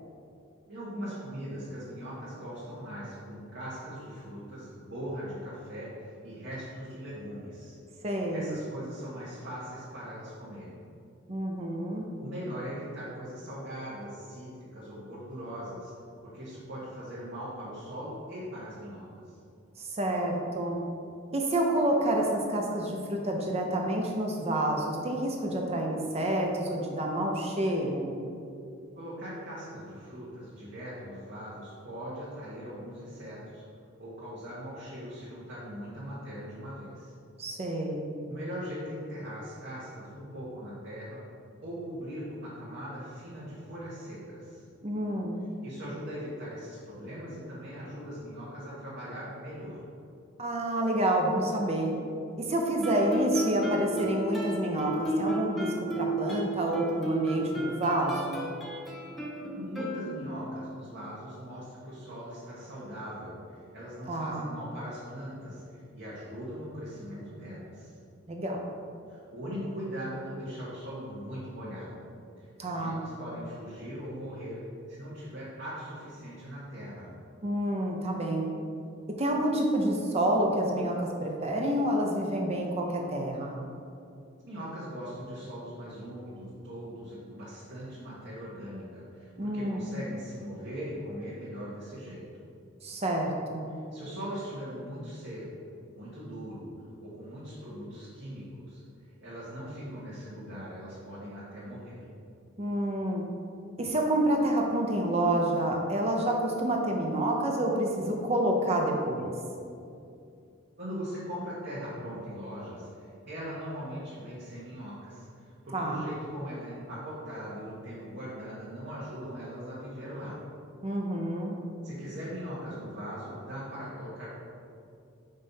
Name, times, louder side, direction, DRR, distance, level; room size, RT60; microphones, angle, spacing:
voice 1, 0.7-7.8 8.3-10.8 12.2-15.9 16.2-19.4 28.9-33.6 34.0-37.1 38.3-41.2 41.6-44.7 45.6-49.8 59.5-67.9 69.1-72.0 72.4-77.1 84.4-92.4 93.7-95.7 95.9-96.7 97.0-102.0 110.8-120.4 121.8-124.3, equal, 55° right, -9 dB, 1.3 m, -40 dB
voice 2, 8.0-8.6 11.3-12.1 19.8-20.8 21.3-28.2 37.4-38.1 44.8-45.4 50.4-52.0 52.4-58.5 64.1-64.5 68.3-68.6 72.6-73.0 77.4-78.5 79.1-83.6 89.4-89.9 92.8-93.7 102.6-103.3 103.8-109.3 115.7-116.0 120.8-121.6, right 1 dB, 30° right, 1 dB, 0.6 m, -28 dB
Guitar, 52.8-60.5, right 1 dB, ahead, 0.8 m, -33 dB
5.4 x 4.0 x 5.4 m, 2.5 s
head